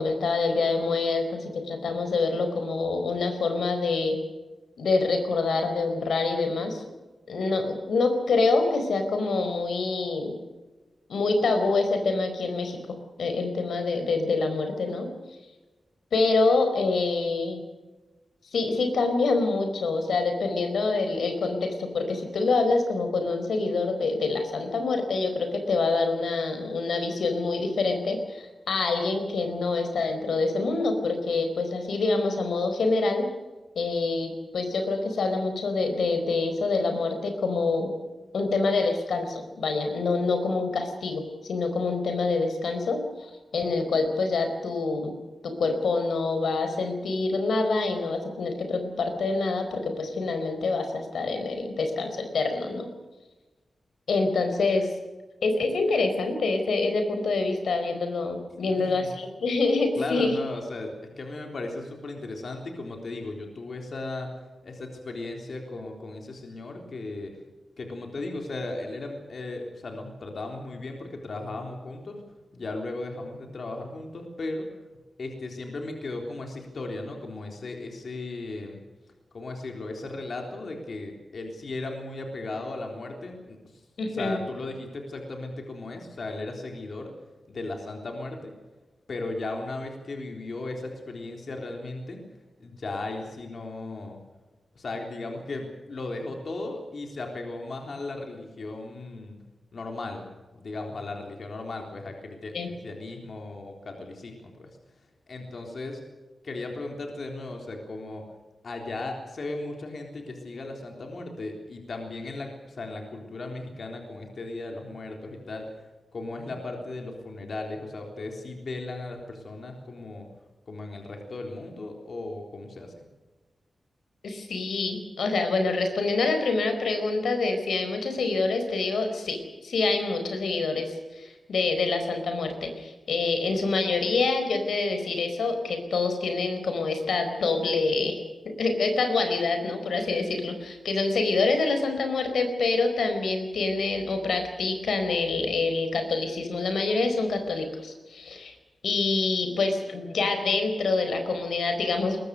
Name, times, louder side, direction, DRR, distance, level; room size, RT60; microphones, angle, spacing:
voice 1, 0.0-4.2 4.8-6.9 7.3-10.4 11.1-15.1 16.1-17.6 18.5-33.2 33.8-37.9 38.3-45.1 45.4-52.9 54.1-54.9 55.4-60.4 84.0-84.4 102.5-102.7 124.2-138.2 138.6-148.5 148.8-152.2, left 3 dB, 80° left, 6 dB, 4.5 m, -26 dB
voice 2, 58.7-59.1 60.0-60.9 61.2-64.3 64.6-67.3 67.8-72.2 72.5-74.7 75.2-78.8 79.3-83.6 84.1-87.1 87.5-88.5 89.1-92.2 92.6-94.2 94.8-99.4 99.7-100.3 100.6-104.7 105.3-106.0 106.4-108.2 108.6-115.7 116.1-120.3 120.7-123.0, left 2 dB, 50° left, 2 dB, 3.7 m, -36 dB
22.5 x 21.5 x 6.6 m, 1.2 s
wide cardioid pair, 180°, 0 cm